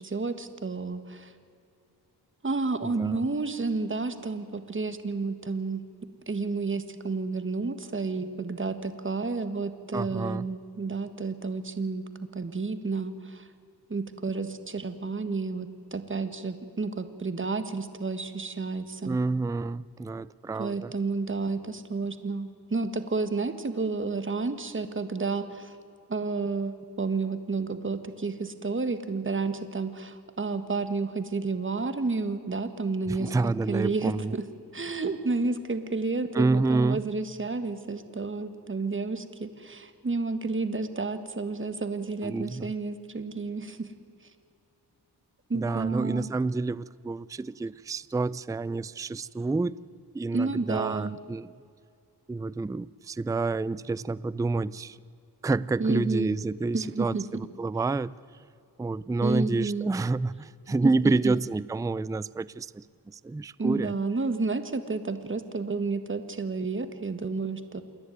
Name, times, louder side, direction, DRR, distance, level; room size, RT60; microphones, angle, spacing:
voice 1, 0.0-1.3 2.4-5.8 6.3-12.0 12.3-13.5 13.9-19.2 20.6-25.7 26.1-34.4 34.7-43.9 45.5-46.3 50.3-51.1 55.8-56.3 56.7-57.2 59.2-59.9 60.8-60.9 61.2-61.3 63.6-67.8, right 3 dB, 30° right, 11 dB, 1.7 m, -31 dB
voice 2, 9.9-10.5 19.0-20.9 33.1-34.4 36.3-37.0 42.2-42.7 45.5-49.8 50.1-51.5 52.3-55.0 55.4-58.1 58.8-63.9, right 3 dB, 10° right, 20 dB, 0.4 m, -29 dB
28.0 x 10.5 x 9.4 m, 2.5 s
cardioid pair, 60°, 40 cm